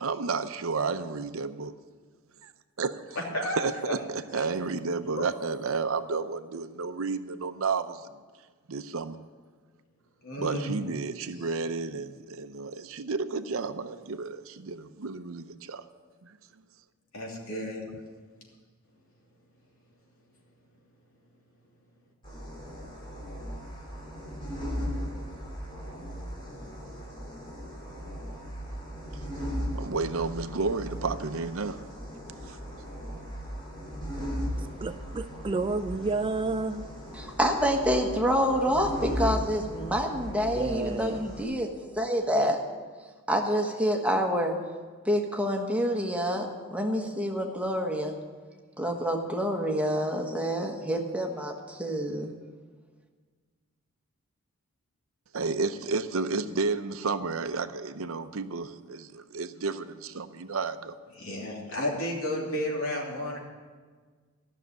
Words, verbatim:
I'm not sure. I didn't read that book. I ain't read that book. I, I, I wasn't doing no reading of no novels this summer. Mm. But she did. She read it, and, and, uh, and she did a good job. I gotta give her that. She did a really, really good job. Ask Ed. I'm waiting on Miss Glory to pop in here now. Gloria. I think they throwed off because it's Monday, even though you did say that. I just hit our Bitcoin Beauty up. Let me see what Gloria, Glo Glo Gloria said. Hit them up too. Hey, it's it's the it's dead in the summer. I, I, you know, people, it's, it's different in the summer. You know how it goes. Yeah, I did go to bed around one.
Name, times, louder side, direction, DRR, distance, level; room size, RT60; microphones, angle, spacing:
voice 1, 0.0-1.7 2.4-2.5 2.8-3.2 3.5-8.1 8.7-9.2 10.4-15.8 16.2-16.4 29.7-31.8 32.5-32.6 33.1-33.2 55.3-60.9, right 4 dB, 65° right, 11 dB, 0.6 m, -31 dB
voice 2, 3.3-3.9 4.3-4.4 5.2-5.3 10.2-10.8 17.1-17.8 61.1-63.4, left 1 dB, 70° left, -2 dB, 3.0 m, -32 dB
sound 1, 22.2-41.4, equal, 25° left, 3.2 m, -37 dB
voice 3, 34.6-36.8 40.5-41.2, right 3 dB, 25° right, 9 dB, 0.4 m, -31 dB
voice 4, 37.1-41.7 42.0-42.6 43.3-44.6 45.0-48.1 48.8-52.3, equal, 5° right, 1 dB, 1.2 m, -27 dB
14.0 x 6.5 x 9.3 m, 1.5 s
head